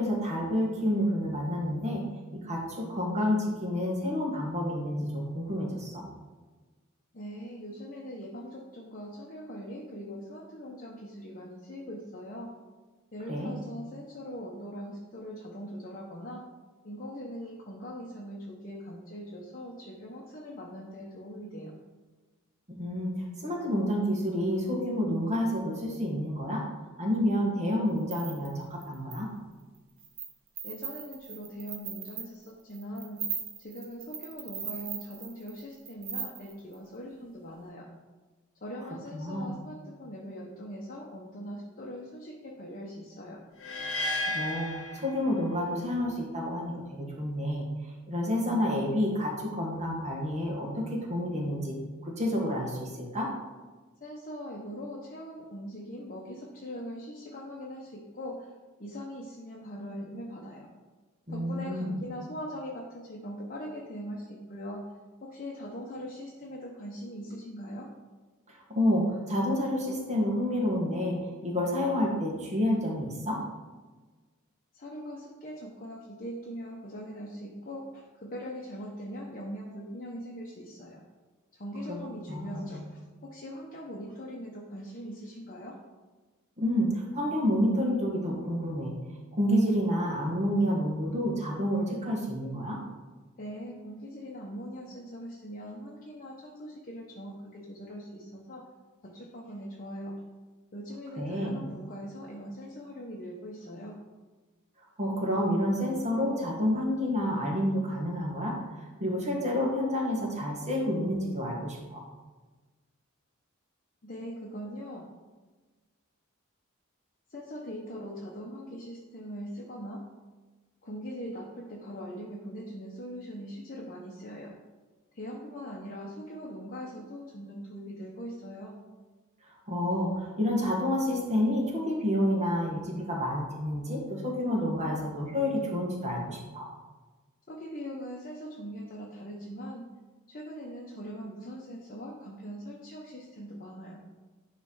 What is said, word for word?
그래서 닭을 키우는 분을 만났는데 이 가축 건강 지키는 새로운 방법이 있는지 좀 궁금해졌어. 네, 요즘에는 예방접종과 청결관리, 그리고 스마트 농장 기술이 많이 쓰이고 있어요. 예를 그래? 들어서 센서로 온도랑 습도를 자동 조절하거나 인공지능이 건강 이상을 조기에 감지해줘서 질병 확산을 막는 데 도움이 돼요. 음, 스마트 농장 기술이 소규모 농가에서도 쓸 수 있는 거야? 아니면 대형 농장에만 적합한 거야? 예전에는 주로 대형 농장에서 썼지만 지금은 소규모 농가용 자동 제어 시스템이나 앱 기반 솔루션도 많아요. 저렴한 센서와 그렇구나. 스마트폰 앱을 연동해서 온도나 습도를 손쉽게 관리할 수 있어요. 어, 소규모 농가도 사용할 수 있다고 하니까 되게 좋네. 이런 센서나 앱이 가축 건강 관리에 어떻게 도움이 되는지 구체적으로 알 수 있을까? 센서 앱으로 체온, 움직임, 먹이 섭취량을 실시간 확인할 수 있고 이상이 있으면 바로 알림을 받아요. 덕분에 음, 감기나 소화장애 같은 질병도 빠르게 대응할 수 있고요. 혹시 자동 사료 시스템에도 관심이 있으신가요? 어, 자동 사료 시스템도 흥미로운데 이걸 사용할 때 주의할 점이 있어? 사료가 습기에 젖거나 기계에 끼면 고장이 날 수 있고 급여량이 잘못되면 영양 불균형이 생길 수 있어요. 정기 점검이 그렇구나. 중요하죠. 혹시 환경 모니터링에도 관심이 있으신가요? 음, 환경 모니터링 쪽이 더 궁금해. 공기질이나 암모니아 농도도 자동으로 체크할 수 있는 거야? 네, 공기질이나 암모니아 센서를 쓰면 환기나 청소 시기를 정확하게 조절할 수 있어서 가축 건강에 좋아요. 요즘에는 그래. 다양한 농가에서 이런 센서 활용이 늘고 있어요. 어, 그럼 이런 센서로 자동 환기나 알림도 가능한 거야? 그리고 실제로 현장에서 잘 쓰이고 있는지도 알고 싶어. 네, 그건요. 센서 데이터로 자동 환기 시스템을 쓰거나 공기질이 나쁠 때 바로 알림을 보내주는 솔루션이 실제로 많이 쓰여요. 대형뿐만 아니라 소규모 농가에서도 점점 도입이 늘고 있어요. 어, 이런 자동화 시스템이 초기 비용이나 유지비가 많이 드는지 또 소규모 농가에서도 효율이 좋은지도 알고 싶어. 초기 비용은 센서 종류에 따라 다르지만 최근에는 저렴한 무선 센서와 간편 설치형 시스템도 많아요.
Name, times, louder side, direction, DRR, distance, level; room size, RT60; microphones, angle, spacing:
voice 1, 0.0-2.0 2.4-6.0 13.3-13.5 22.8-23.1 23.4-26.6 27.0-29.3 39.1-39.5 44.3-47.7 48.1-51.8 52.0-53.3 61.3-62.0 68.7-71.2 71.4-73.4 81.9-82.0 82.3-82.7 86.6-88.9 89.4-92.8 101.2-101.6 105.0-108.5 109.0-112.0 129.7-136.7, equal, 35° right, -2 dB, 1.8 m, -29 dB
voice 2, 7.1-12.5 13.1-16.4 16.8-21.7 30.6-33.2 33.6-37.9 38.5-43.4 54.0-58.5 58.8-60.7 61.3-64.9 65.2-67.9 74.7-81.0 81.5-85.8 93.4-98.6 99.0-100.2 100.7-104.0 114.0-115.1 117.3-120.0 120.8-124.5 125.1-128.8 137.5-139.9 140.3-144.0, equal, 40° left, -2 dB, 0.9 m, -41 dB
sound 1, 28.0-29.2 29.7-30.3 30.6-36.7, right 7 dB, 65° right, 1.6 m, -38 dB
sound 2, 43.6-45.7, left 1 dB, 65° left, 1.1 m, -33 dB
9.6 x 3.3 x 5.6 m, 1.3 s
head